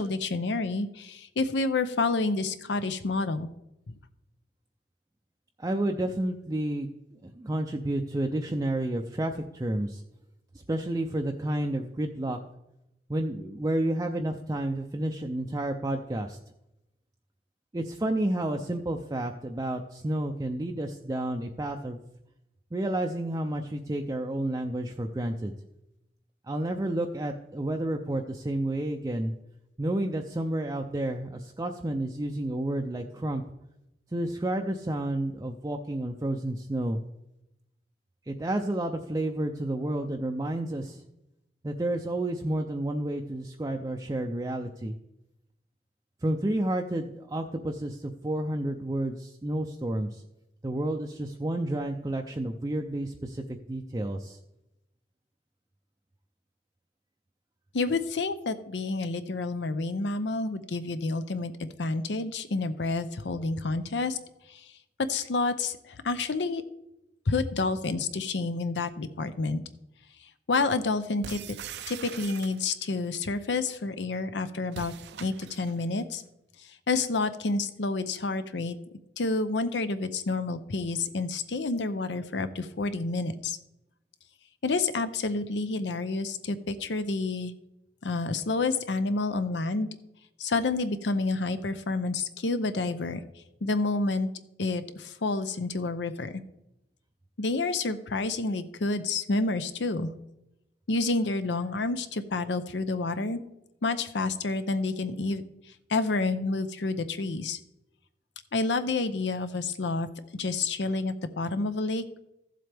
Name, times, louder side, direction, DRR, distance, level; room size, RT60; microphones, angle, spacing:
voice 1, 0.0-3.5 57.7-64.2 64.5-64.6 65.0-66.6 67.3-69.6 70.5-71.4 71.9-76.2 76.9-78.8 79.2-83.6 84.6-87.5 88.0-89.9 90.4-93.2 93.6-94.3 94.6-96.4 97.4-100.1 100.9-103.4 103.8-105.4 105.9-107.6 108.5-110.1 110.3-112.0, left 3 dB, 75° left, 12 dB, 0.7 m, -29 dB
voice 2, 5.6-6.9 7.2-10.0 10.5-12.4 13.1-16.4 17.7-22.0 22.7-25.5 26.5-29.3 29.8-33.4 34.1-37.0 38.3-41.0 41.6-45.0 46.2-50.2 50.6-54.4, right 1 dB, 20° right, 3 dB, 0.5 m, -30 dB
sound 1, 71.2-72.9 74.7-75.8, right 7 dB, 70° right, 0.5 m, -42 dB
14.0 x 7.6 x 3.4 m, 0.90 s
head